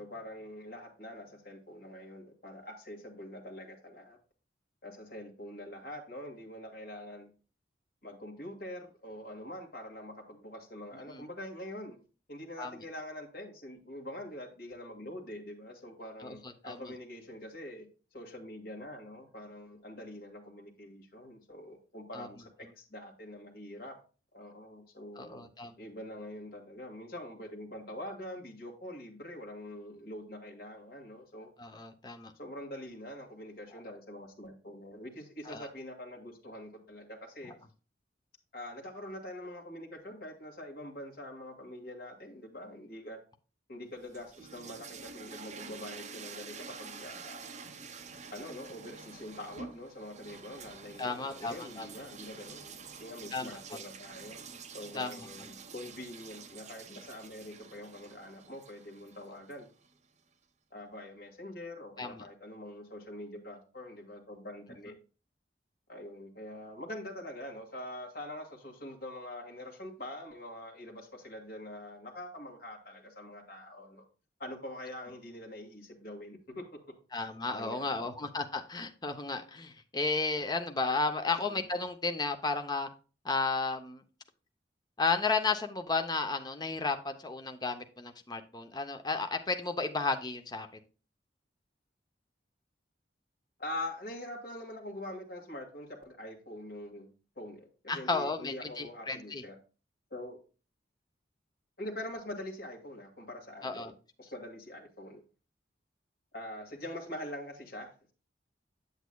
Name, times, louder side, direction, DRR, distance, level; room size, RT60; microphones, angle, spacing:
voice 1, 0.0-4.2 4.8-7.3 8.0-12.0 12.3-24.0 24.3-25.5 25.8-31.5 32.4-37.5 38.5-43.2 43.7-47.5 48.3-52.7 53.0-54.4 54.7-59.7 60.7-64.9 65.9-74.0 74.4-76.8 77.5-78.1 80.9-81.0 81.4-81.6 93.6-97.1 97.4-99.6 100.1-100.4 101.8-103.9 104.2-105.2 106.3-108.1, left 1 dB, 60° left, 0 dB, 2.0 m, -44 dB
voice 2, 16.2-16.9 22.1-22.3 25.2-25.7 31.6-32.3 35.5-35.7 37.4-37.5 51.0-51.9 53.3-53.6 54.9-55.3 62.0-62.2 77.1-82.9 83.2-84.0 85.0-90.7 97.9-99.4 103.6-103.9, left 3 dB, 25° left, 6 dB, 0.6 m, -33 dB
sound 1, 43.9-60.0, right 5 dB, 40° right, 0.8 m, -48 dB
8.2 x 8.0 x 2.2 m, 0.35 s
head